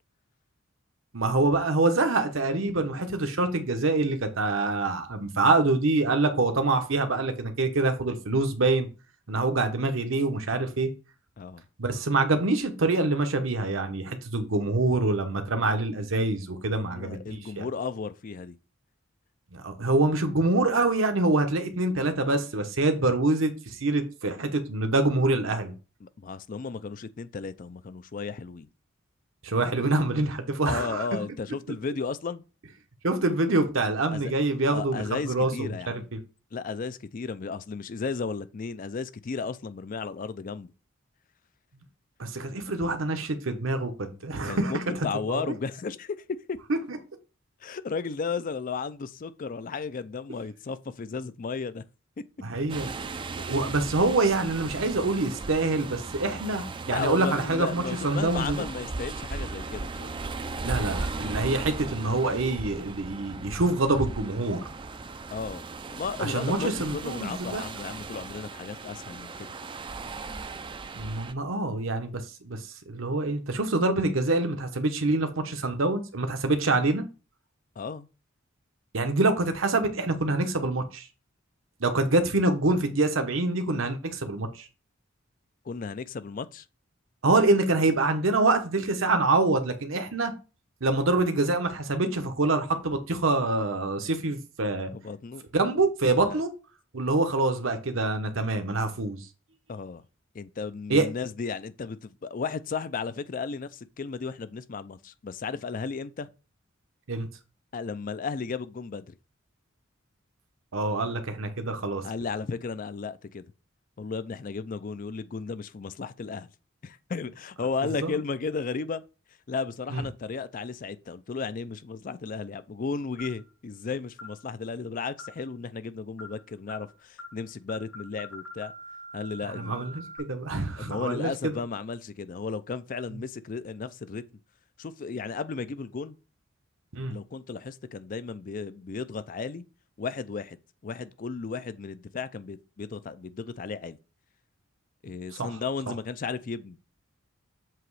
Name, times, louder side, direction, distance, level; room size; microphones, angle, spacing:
voice 1, 1.1-8.9 9.3-10.9 11.8-17.6 19.5-25.7 29.4-31.1 33.0-36.2 42.2-44.7 45.3-45.5 46.9-47.0 52.4-52.9 53.5-58.7 60.6-64.6 66.2-67.6 70.9-72.6 72.9-77.1 78.9-81.0 81.8-84.6 87.2-90.3 90.8-94.9 95.5-96.5 96.9-99.2 100.9-101.0 107.1-107.3 110.7-112.0 118.0-118.1 119.9-120.0 129.5-131.5 136.9-137.2 145.3-145.5, right 2 dB, 75° right, 1.0 m, -25 dB
voice 2, 16.7-18.6 26.0-28.7 30.7-32.4 34.1-34.3 34.7-36.1 36.5-40.7 44.4-46.2 46.5-46.6 47.6-51.8 52.2-52.3 56.8-60.2 65.3-65.6 65.9-69.5 77.8-78.1 85.7-86.7 94.9-95.4 96.3-96.4 99.7-100.0 100.3-106.3 107.7-109.1 112.0-113.5 114.0-116.5 116.8-119.0 119.5-128.7 129.1-129.8 130.8-134.2 134.8-136.2 137.1-139.6 140.0-144.0 145.0-146.8, left 5 dB, 40° left, 0.4 m, -34 dB
sound 1, 52.7-71.3, right 3 dB, 25° right, 0.4 m, -37 dB
sound 2, 123.2-123.5 124.2-124.4 125.2-125.5 126.2-126.4 126.7-126.9 127.2-127.4 127.7-130.2, left 1 dB, 80° left, 1.0 m, -43 dB
7.6 x 3.0 x 4.7 m
head